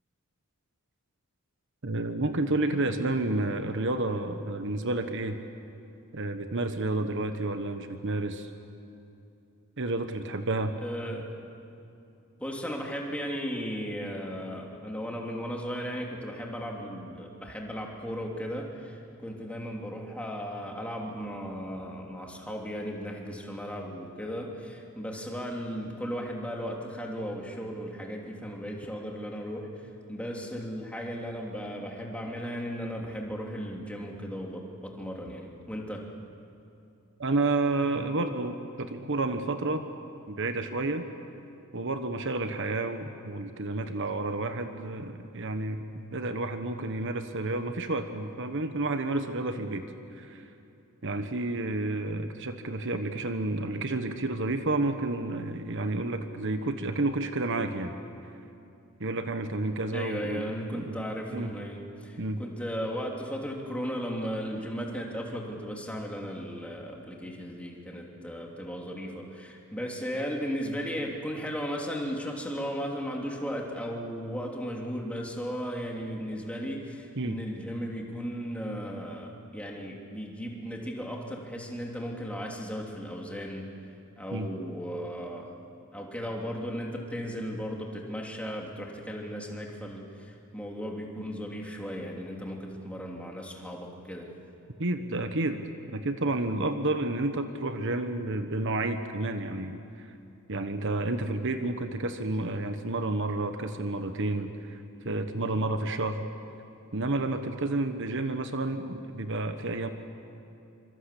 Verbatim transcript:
آه، ممكن تقول لي كده يا اسلام، آه، الرياضة آه، بالنسبة لك ايه؟ آه، بتمارس رياضة دلوقتي ولا مش بتمارس؟ ايه الرياضات اللي بتحبها؟ أه، بص انا بحب يعني. أه، انا وانا من وانا صغير يعني كنت بحب العب ال- بحب العب كوره وكده. كنت دايما بروح أه، العب مع مع اصحابي، يعني بنحجز في ملعب وكده. بس بقى ال... كل واحد بقى الوقت خدوه والشغل والحاجات دي، فما بقيتش اقدر ان انا اروح. بس الحاجه اللي انا ب... بحب اعملها يعني ان انا بحب اروح الجيم وكده وبتمرن يعني. وانت؟ انا برضو كانت الكورة من فترة بعيدة شوية، وبرضو مشاغل الحياة والالتزامات اللي ورا الواحد، آه، يعني بدأ الواحد ممكن يمارس الرياضة، مفيش وقت، فممكن الواحد يمارس الرياضة في البيت. يعني في آه، اكتشفت كده في ابلكيشن ابلكيشنز كتير ظريفة، ممكن آه، يعني يقول لك زي كوتش، اكنه كوتش كده معاك يعني، يقول لك اعمل تمرين كذا ايوه و ايوه، كنت عارفهم. مم. ايوه، مم. كنت وقت فترة كورونا لما الجيمات كانت قافلة كنت بستعمل انا الابليكيشنز دي، كانت بتبقى ظريفة. بس هي بالنسبة لي هي بتكون حلوة مثلا للشخص اللي هو مثلا ما عندوش وقت او وقته مشغول. بس هو يعني بالنسبة لي ان مم. الجيم بيكون آه، يعني بيجيب نتيجة اكتر، بحيث ان انت ممكن لو عايز تزود في الاوزان مم. او آه، او كده. وبرضه ان انت بتنزل برضه بتتمشى بتروح تكلم ناس هناك، فالموضوع بيكون ظريف شوية يعني ان انت ممكن تتمرن مع ناس صحابك وكده. اكيد اكيد اكيد طبعا الافضل ان انت تروح جيم ب- بمواعيد كمان يعني. يعني انت انت في البيت ممكن تكسل م- يعني تتمرن مره، تكسل مرتين، ت- تتمرن مره في الشهر. انما لما بتلتزم بجيم مثلا بيبقى في ايام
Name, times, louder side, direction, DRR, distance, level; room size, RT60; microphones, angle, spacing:
voice 1, 1.8-5.4 6.1-8.5 9.8-10.8 37.2-39.9 40.3-41.1 41.7-49.9 50.1-50.4 51.0-58.0 59.0-61.0 61.3-61.5 62.2-62.4 77.2-77.4 84.3-84.5 94.8-100.1 100.5-106.2 106.9-109.9, right 2 dB, 55° right, 8 dB, 1.2 m, -30 dB
voice 2, 10.8-11.2 12.4-29.7 30.1-36.0 59.9-83.7 84.2-85.5 85.9-94.3, equal, 5° left, -1 dB, 3.0 m, -36 dB
25.5 x 25.5 x 8.5 m, 2.7 s
head